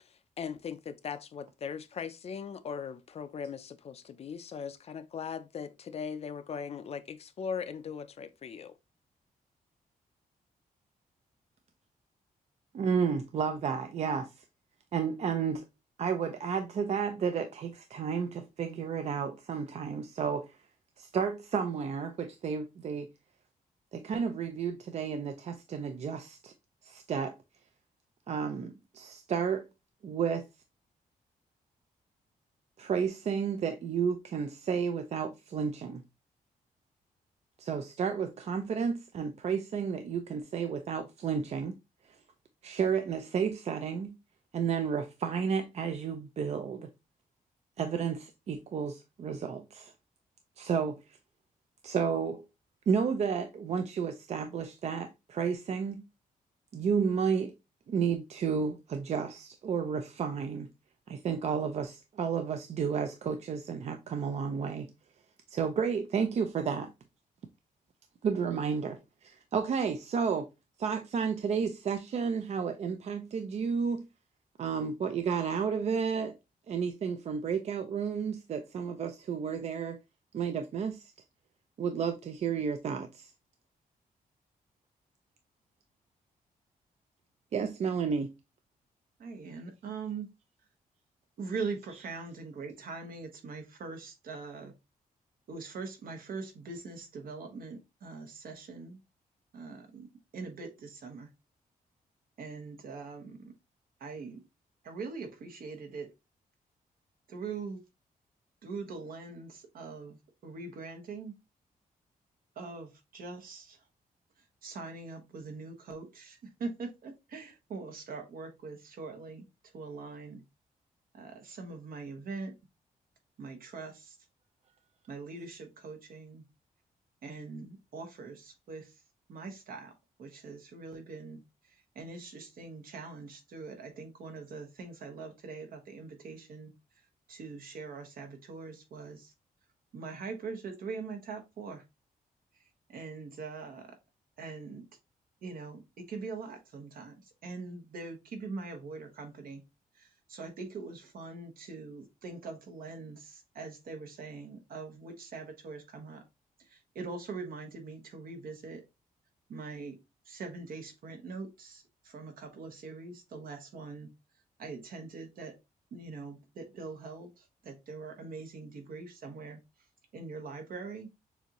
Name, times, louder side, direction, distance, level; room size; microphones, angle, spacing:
voice 1, 0.0-8.7, left 6 dB, 45° left, 0.5 m, -39 dB
voice 2, 12.7-14.3 14.9-15.6 16.0-20.6 21.0-23.1 23.9-26.5 26.8-27.3 28.3-29.7 30.0-30.5 32.8-36.0 37.6-41.8 42.6-44.1 44.5-46.9 47.8-49.9 50.6-51.2 51.8-52.4 52.9-56.0 56.7-57.5 57.9-60.7 61.1-64.9 65.5-66.9 68.2-70.5 70.8-74.1 74.6-76.4 76.7-80.0 80.3-81.1 81.8-83.3 87.5-88.3, right 6 dB, 50° right, 0.5 m, -32 dB
voice 3, 89.2-90.3 91.4-94.7 95.5-99.0 99.5-101.3 102.4-103.5 104.0-104.4 104.8-106.1 107.3-107.8 108.6-111.4 112.5-113.8 114.6-119.4 119.7-120.4 121.1-122.5 123.4-124.2 125.1-126.4 127.2-129.0 129.3-129.9 130.2-136.7 137.3-139.3 139.9-141.8 142.9-143.9 144.4-144.9 145.4-149.6 149.9-156.2 156.6-158.8 159.5-160.0 160.2-164.1 164.6-165.5 165.9-169.6 170.1-171.1, right 4 dB, 75° right, 1.3 m, -42 dB
6.9 x 2.6 x 3.0 m
wide cardioid pair, 170°, 15 cm